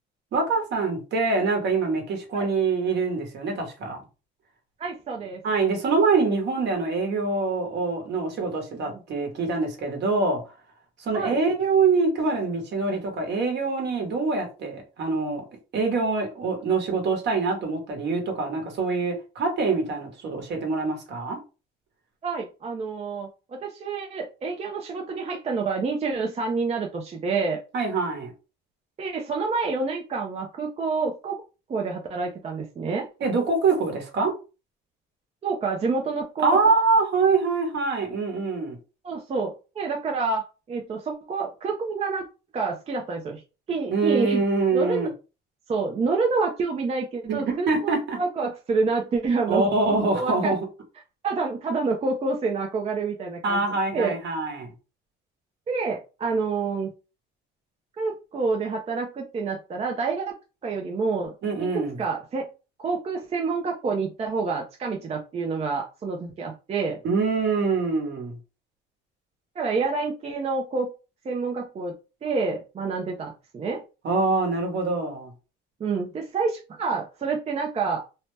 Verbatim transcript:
若さんって、なんか今メキシコはい。にいるんですよね、確か。はい、そうです。はい。で、その前に日本であの営業をのお仕事をしてたっうん。て聞いたんですけれど、そのはい。営業に行くまでの道のりとか、営業にどうやって、あの、営業をの仕事をしたいなと思った理由とか、なんかそういう過程みたいなのちょっと教えてもらえますか？はい。あのー私、営業の仕事に入ったのがにじゅうさんになる年で、はいはい。で、その前よねんかんは空港、福岡空港で働いてたんですね。え、どこ空港ですか？福岡、地元の福ああ岡空ー、はいはいはい。うんうん。港、そうで、だから、えっと、そこ、空港がなんか好きだったんですよ。飛う行機に乗るの、ーん。そう、乗るのは興味ないけど、空港ってワクワクするなっていう、あの、お若い、ー。ただ、ただの高校生の憧れみたいな感ああ、じはいはいで、はい。で、あの、空港で働くってなったら、大学とかよりも、うんいくつうん。かせ航空専門学校に行った方が近道だっていうのが、その時あって、うーん。だからエアライン系の航空専門学校で学んでたんですね。ああ、なるほど。うん。で、最初は、それってなんか、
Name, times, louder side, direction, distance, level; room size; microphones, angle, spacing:
voice 1, 0.3-4.0 5.4-10.4 11.0-15.4 15.7-21.4 27.7-28.3 33.2-34.3 36.4-38.8 43.9-45.1 47.3-48.2 49.5-50.6 53.4-54.7 61.4-62.0 67.0-68.4 74.0-75.3, right 4 dB, 60° right, 1.2 m, -24 dB
voice 2, 4.8-5.4 8.7-9.0 11.1-11.4 22.2-27.6 29.0-31.4 31.7-33.1 35.4-36.5 39.0-40.4 40.7-42.2 42.5-43.4 43.7-44.4 44.7-45.1 45.7-49.7 50.1-50.6 51.2-53.6 53.9-54.2 55.7-56.9 58.0-60.3 60.6-61.3 61.6-62.5 62.8-67.0 69.6-70.9 71.2-71.9 72.2-73.8 75.8-78.0, right 4 dB, 30° right, 0.5 m, -28 dB
2.7 x 2.1 x 3.2 m
cardioid pair, 100°, 21 cm